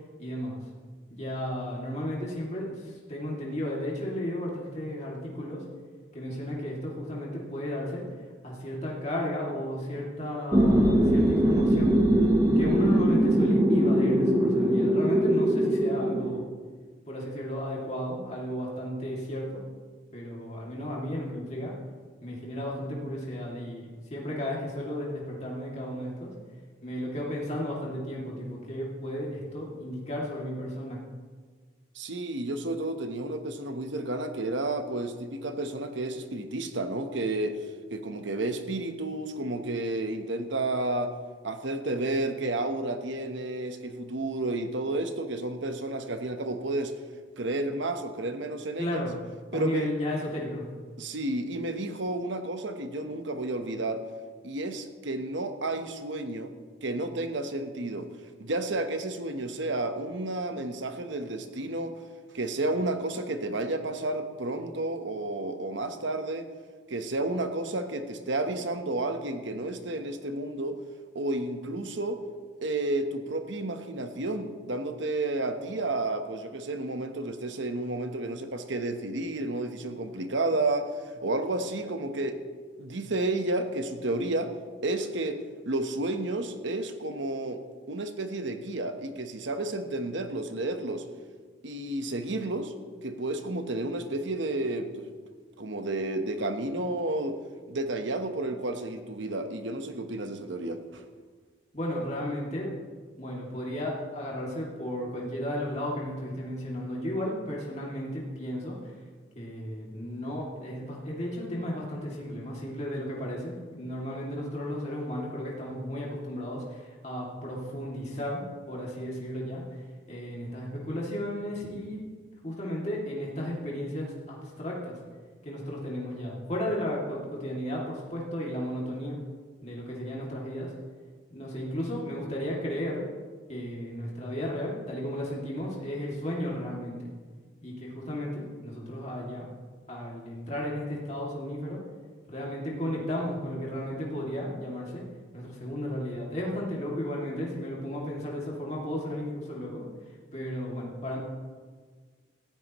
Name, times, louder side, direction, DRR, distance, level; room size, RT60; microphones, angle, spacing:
voice 1, 0.2-0.6 1.1-5.6 6.1-8.0 8.4-12.0 12.6-16.4 17.1-19.6 20.1-21.7 22.2-26.3 26.8-31.0 48.8-49.2 49.5-50.7 101.7-102.7 103.2-108.8 109.3-119.6 120.1-122.0 122.4-124.9 125.4-129.2 129.6-130.7 131.3-133.0 133.5-137.1 137.6-139.5 139.9-141.8 142.3-145.0 145.3-149.8 150.3-151.2, equal, 35° left, -4 dB, 2.5 m, -34 dB
sound 1, 10.5-16.4, right 1 dB, 20° right, 1.0 m, -22 dB
voice 2, 31.9-37.6 37.9-41.1 41.4-46.9 47.4-49.0 49.5-49.9 51.0-54.0 54.4-56.5 56.8-58.1 58.4-62.0 62.3-66.5 66.9-70.8 71.1-72.2 72.6-82.4 82.8-84.5 84.8-87.6 87.9-91.0 91.6-92.7 93.0-95.1 95.6-97.4 97.7-101.0, right 2 dB, 75° right, 7 dB, 1.1 m, -31 dB
18.5 x 14.5 x 3.1 m, 1.5 s
head